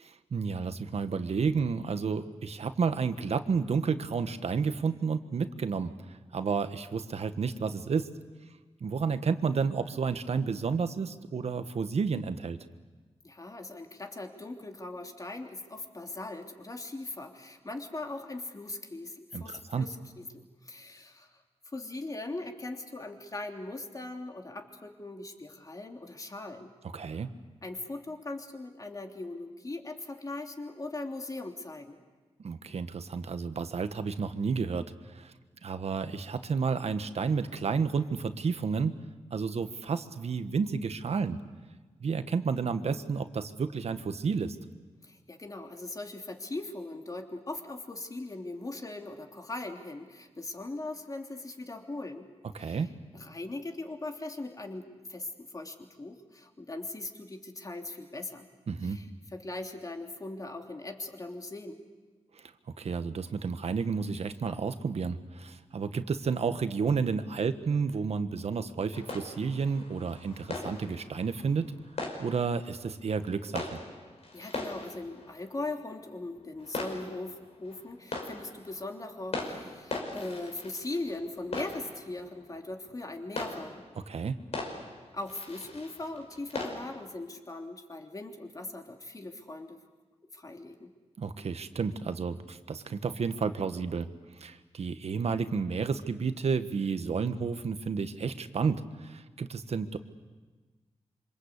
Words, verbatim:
Ja, lass mich mal überlegen. Also, ich habe mal einen glatten, dunkelgrauen Stein gefunden und mitgenommen, aber ich wusste halt nicht, was es ist. Woran erkennt man denn, ob so ein Stein besonders ist oder Fossilien enthält? Ja, also ein glatter, dunkelgrauer Stein ist oft Basalt oder Schiefer, manchmal auch ein Flusskiesel. Fluss, Interessant. Flusskiesel. Fossilien erkennst du an kleinen Mustern oder Abdrücken wie Spiralen oder Schalen. Okay. Ein Foto kannst du mit einer Geologie-App vergleichen oder im Museum zeigen. Okay, interessant. Also Basalt habe ich noch nie gehört. Aber ich hatte mal einen Stein mit kleinen runden Vertiefungen, also so fast wie winzige Schalen. Wie erkennt man denn am besten, ob das wirklich ein Fossil ist? Ja, genau. Also solche Vertiefungen deuten oft auf Fossilien wie Muscheln oder Korallen hin, besonders wenn sie sich wiederholen. Okay. Reinige die Oberfläche mit einem festen, feuchten Tuch und dann siehst du die Details viel besser. Mhm. Vergleiche deine Funde auch in Apps oder Museen. Okay, also das mit dem Reinigen muss ich echt mal ausprobieren. Aber gibt es denn auch Regionen in den Alpen, wo man besonders häufig Fossilien oder interessante Gesteine findet? Oder ist es eher Glückssache? Ja, genau. Also im Allgäu rund um den Sollenhofen findest du besondere äh, Fossilien von Meerestieren, weil dort früher ein Meer war. Okay. Auch Flussufer und tiefere Lagen sind spannend, weil Wind und Wasser dort viele Freunde freilegen. Okay, stimmt. Also das klingt auf jeden Fall plausibel. Die ehemaligen Meeresgebiete wie Sollenhofen finde ich echt spannend. Gibt es denn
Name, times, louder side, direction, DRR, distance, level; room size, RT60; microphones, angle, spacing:
voice 1, 0.0-5.9 6.3-8.1 8.8-12.6 19.3-19.9 26.9-27.3 32.4-34.9 35.1-35.3 35.6-38.9 39.3-41.4 42.0-44.6 52.5-52.9 58.7-59.0 62.8-71.7 72.2-73.8 84.1-84.4 91.2-94.1 94.4-100.0, right 5 dB, 70° right, 10 dB, 1.5 m, -31 dB
voice 2, 13.2-21.3 21.7-26.7 27.6-32.0 45.0-52.3 52.6-52.9 53.1-58.5 58.8-59.1 59.3-61.8 74.3-83.8 85.1-89.8 90.3-90.9, left 2 dB, 30° left, 3 dB, 3.1 m, -40 dB
sound 1, 68.9-87.0, left 3 dB, 70° left, 5.3 m, -41 dB
27.0 x 26.0 x 8.4 m, 1.3 s
wide cardioid pair, 100°, 11 cm